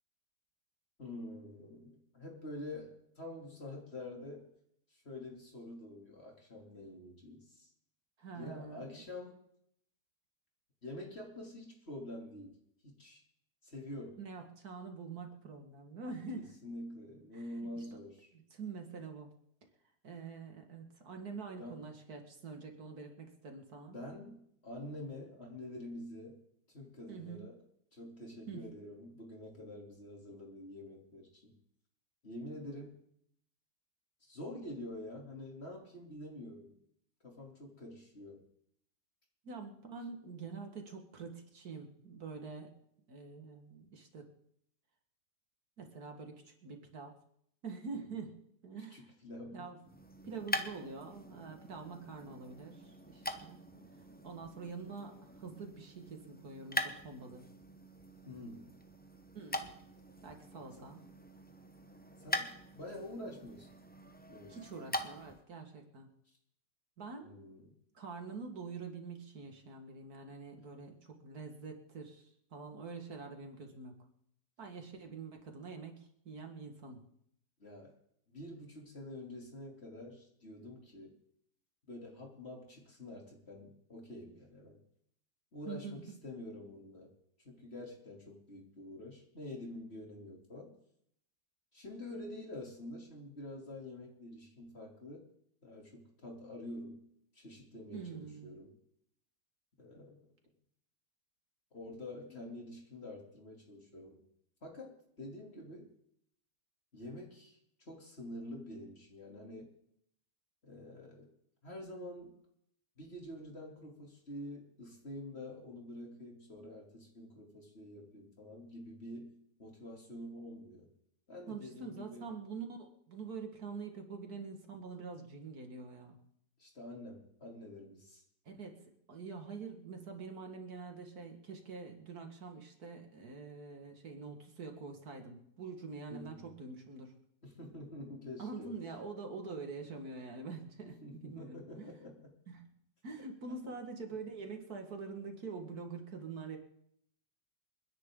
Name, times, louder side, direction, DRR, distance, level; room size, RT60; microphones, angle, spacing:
voice 1, 1.0-4.5 4.9-7.7 8.3-9.4 10.8-12.5 12.8-13.2 13.6-14.2 16.4-18.3 21.6-21.8 23.9-24.4 24.6-26.4 26.7-27.6 27.9-31.6 32.2-33.0 34.2-36.7 37.2-38.4 48.1-48.2 48.9-49.7 53.7-54.1 58.2-58.7 60.7-60.9 62.2-63.7 64.3-64.6 67.2-67.7 77.6-77.9 78.3-81.1 81.9-84.8 85.5-87.1 87.4-90.7 91.7-95.3 95.6-97.0 97.3-98.7 99.8-100.2 101.7-104.2 104.6-105.9 106.9-109.7 110.6-111.3 111.6-112.3 113.0-119.3 119.6-120.9 121.3-122.3 126.6-128.2 136.1-136.4 137.4-138.7 140.8-142.3 143.5-143.6, left 1 dB, 40° left, 0 dB, 3.4 m, -47 dB
voice 2, 8.2-9.0 14.2-16.5 17.3-18.0 18.3-19.3 20.0-24.0 27.1-27.5 28.5-28.7 39.4-42.7 43.1-44.3 45.8-47.1 47.6-49.1 49.5-49.8 50.2-53.7 54.2-57.5 59.3-59.7 60.2-61.1 64.5-66.1 67.0-67.3 67.9-74.0 74.6-77.0 85.7-86.2 97.9-98.5 102.3-102.5 121.5-126.2 128.5-137.2 138.4-141.9 142.5-142.7 143.0-146.6, right 4 dB, 65° right, 4 dB, 2.2 m, -46 dB
sound 1, 49.8-65.4, left 1 dB, 10° left, 0.7 m, -43 dB
29.0 x 10.5 x 3.8 m, 0.70 s
omnidirectional pair, 1.8 m